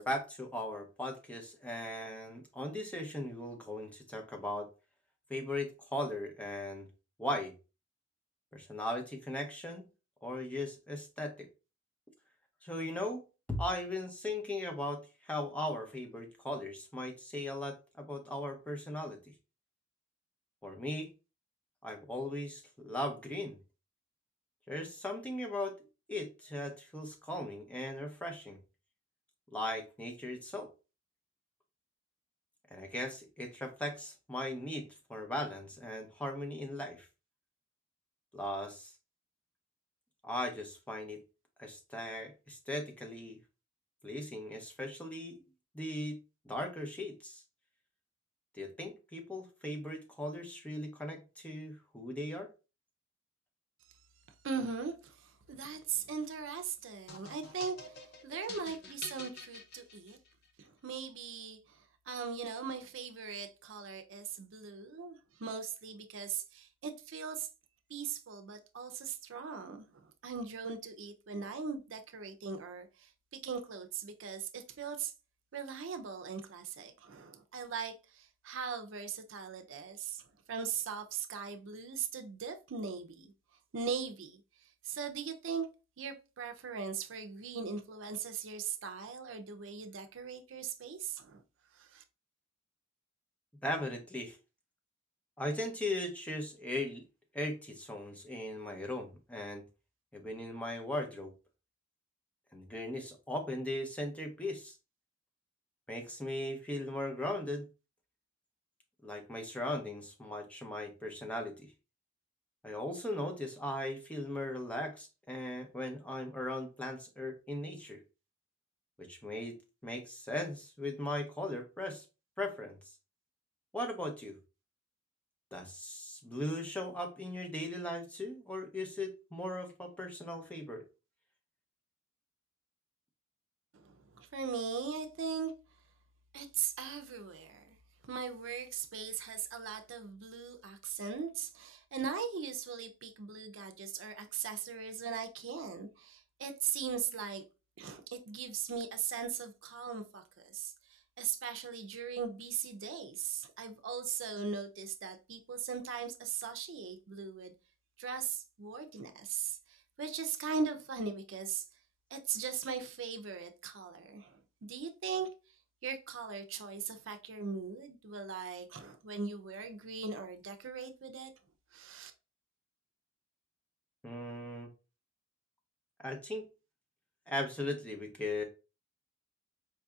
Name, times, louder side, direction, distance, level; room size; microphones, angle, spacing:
voice 1, 0.0-4.7 5.3-6.9 7.2-7.5 8.5-9.8 10.2-11.5 12.6-13.2 13.5-19.2 20.6-21.1 21.8-23.6 24.7-25.7 26.1-28.6 29.5-30.7 32.7-37.1 38.3-38.9 40.2-41.2 41.6-43.4 44.0-45.5 45.7-46.2 46.4-47.4 48.5-52.5 93.6-94.4 95.4-97.0 97.3-99.6 100.1-101.3 102.5-104.7 105.9-107.7 109.0-111.7 112.6-118.0 119.0-122.0 122.4-122.8 123.7-124.4 125.5-130.8 174.0-174.7 176.0-176.4 177.3-178.4, left 1 dB, 5° left, 0.6 m, -38 dB
voice 2, 54.4-60.2 60.6-61.8 62.1-67.5 67.9-75.1 75.5-80.2 80.5-83.3 83.7-84.4 84.8-85.7 86.0-91.4 91.7-92.0 133.7-135.5 136.3-137.8 138.0-147.4 147.8-157.5 158.0-161.6 162.1-165.3 165.8-171.3 171.7-172.1, right 6 dB, 90° right, 0.5 m, -39 dB
sound 1, 57.1-60.5, left 4 dB, 55° left, 0.6 m, -48 dB
4.7 x 2.7 x 2.3 m
head